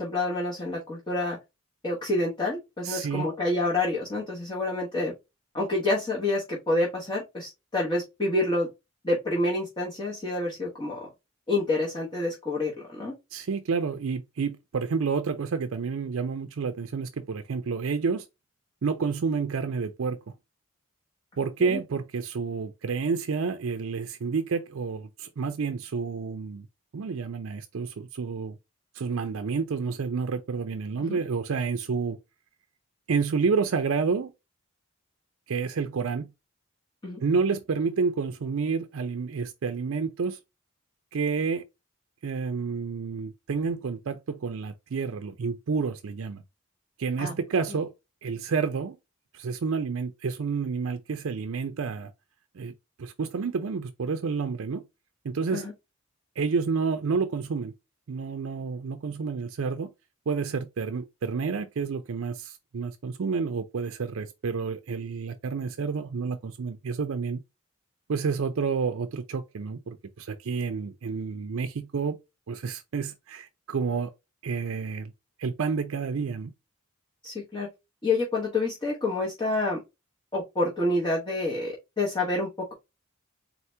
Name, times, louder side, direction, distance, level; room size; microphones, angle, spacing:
voice 1, 0.0-1.4 1.8-5.1 5.5-8.7 9.0-11.1 11.5-13.1 21.6-21.8 31.0-31.2 37.0-37.2 47.2-47.3 55.5-55.7 77.2-77.7 78.0-79.8 80.3-82.7, left 2 dB, 20° left, 1.1 m, -28 dB
voice 2, 2.8-3.3 13.3-18.3 18.8-20.2 21.4-26.7 26.9-28.6 28.9-32.2 33.1-34.3 35.5-36.3 37.2-40.4 41.1-41.6 42.2-46.4 47.0-47.9 48.2-49.0 49.3-52.1 52.5-52.7 53.0-54.8 55.2-55.7 56.4-57.7 58.1-59.9 60.3-67.4 68.1-72.2 72.5-74.1 74.4-75.1 75.4-76.5, right 5 dB, 65° right, 0.4 m, -29 dB
4.1 x 2.9 x 3.2 m
head